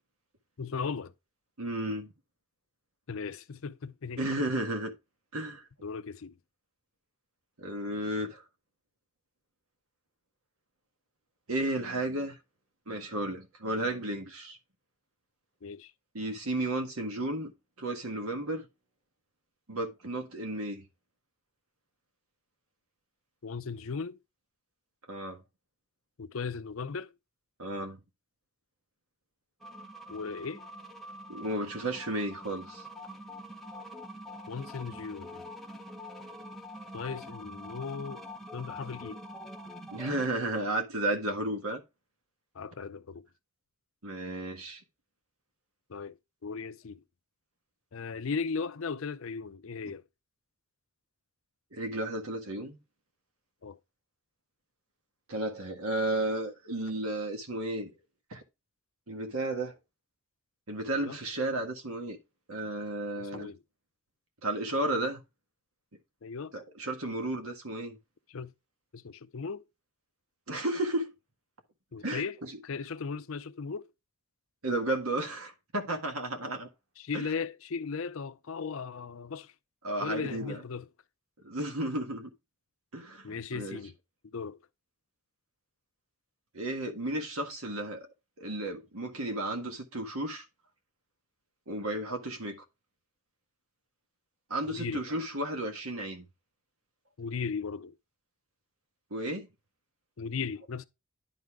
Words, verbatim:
insomma, Mm. eh, seguro que sí. آه، ايه الحاجة؟ ماشي هقولك هقولها لك بالانجلش. ماشي. You see me once in June, twice in November, but not in May. once in June اه و twice in November اه وايه؟ وما بتشوفهاش في ماي خالص. once in June twice in November حرف الاي. قعدت تعد حروف ها؟ قعدت أعد الحروف. ماشي. طيب قول يا سيدي. آه ليه رجل واحدة وثلاث عيون؟ ايه هي؟ رجل واحدة وثلاث عيون؟ اه ثلاثة عيون. آه ال- اسمه ايه؟ البتاع ده البتاع اللي ها؟ في الشارع ده اسمه ايه؟ اسمه آه ايه؟ بتاع الإشارة ده، ايوه بتاع إشارة المرور ده اسمه ايه؟ شرط اسمه شرط المرور. متخيل؟ تخيل شرط المرور اسمها شرط المرور. ايه ده بجد؟ شيء لا شيء لا يتوقعه بشر اه ولا حاجة بني ادمين جديدة. حضرتك. ماشي يا ماشي. سيدي دورك. ايه مين الشخص اللي اللي ممكن يبقى عنده ست وشوش وما بيحطش ميك اب؟ عنده ست مديري وشوش وواحد وعشرين عين. مديري برضه وايه؟ مديري نفس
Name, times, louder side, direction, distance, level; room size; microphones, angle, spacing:
voice 1, 0.6-1.1 3.1-4.2 5.8-6.4 15.6-15.9 23.4-24.2 26.2-27.1 30.1-30.6 34.5-35.4 36.9-38.2 38.5-39.2 42.5-43.3 45.9-47.0 47.9-50.0 53.6-53.8 60.9-61.2 63.2-63.6 66.2-66.6 68.3-68.5 68.9-69.6 71.9-72.4 72.6-73.9 77.0-79.5 80.0-80.9 83.2-83.9 84.3-84.6 94.6-95.1 97.2-97.9 100.2-100.8, left 5 dB, 70° left, 0.6 m, -37 dB
voice 2, 1.6-2.1 4.2-4.9 5.3-5.7 7.6-8.4 11.5-12.4 12.9-14.6 16.1-17.5 17.8-18.7 19.7-20.8 25.1-25.4 27.6-28.0 31.3-32.8 39.9-41.8 44.0-44.8 51.7-52.8 55.3-57.9 58.3-58.4 59.1-59.7 60.7-62.2 62.5-63.5 64.4-65.2 66.5-68.0 70.5-71.1 72.0-72.5 74.6-76.7 77.1-77.3 79.8-80.6 81.4-82.3 82.9-83.8 86.5-88.1 88.4-90.4 91.7-92.6 94.5-96.3 99.1-99.5, right 1 dB, 80° right, 1.7 m, -33 dB
sound 1, 29.6-40.3, equal, ahead, 0.7 m, -45 dB
11.0 x 4.2 x 3.6 m
head